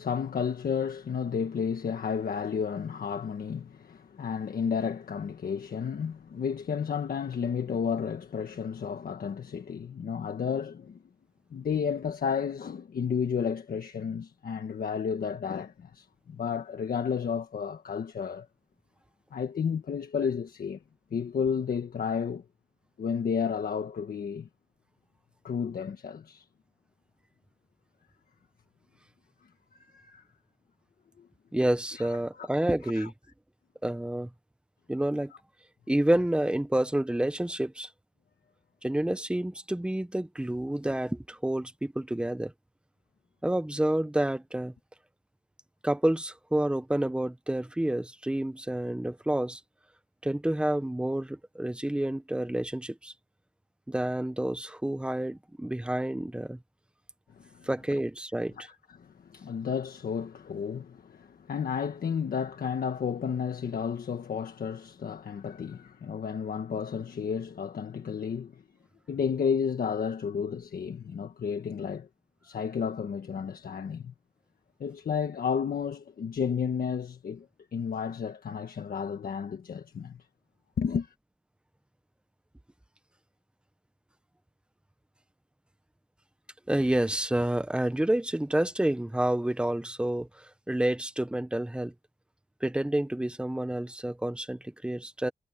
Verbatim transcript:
Some cultures, you know, they place a high value on harmony and indirect communication, which can sometimes limit over expressions of authenticity. You know, others, they emphasize individual expressions and value the directness. But regardless of uh, culture, I think principle is the same. People they thrive when they are allowed to be true themselves. Yes, uh, I agree. Uh, you know, like even uh, in personal relationships, genuineness seems to be the glue that holds people together. I've observed that uh, couples who are open about their fears, dreams, and flaws tend to have more resilient uh, relationships than those who hide behind uh, facades, right? That's so true. And I think that kind of openness it also fosters the empathy. You know, when one person shares authentically, it encourages the others to do the same, you know, creating like cycle of a mutual understanding. It's like almost genuineness, it invites that connection rather than the judgment. Uh, yes, uh, and you know, it's interesting how it also relates to mental health. Pretending to be someone else uh, constantly creates stress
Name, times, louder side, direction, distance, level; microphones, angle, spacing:
voice 1, 0.0-11.0 11.5-18.5 19.3-20.8 21.1-22.4 23.0-24.5 25.4-26.4 29.8-30.2 31.2-31.3 31.9-32.1 32.3-32.5 32.9-33.1 57.4-58.0 58.6-58.7 59.0-68.6 69.1-72.1 72.4-74.1 74.8-77.5 77.7-80.3 80.8-81.1, left 6 dB, 90° left, 1.4 m, -32 dB
voice 2, 31.5-33.1 33.8-34.3 34.9-35.3 35.9-37.9 38.8-42.5 43.4-44.7 45.8-49.6 50.2-53.1 53.9-56.6 57.7-58.7 86.7-91.9 92.6-95.3, right 1 dB, 5° right, 0.9 m, -29 dB
wide cardioid pair, 145°, 15 cm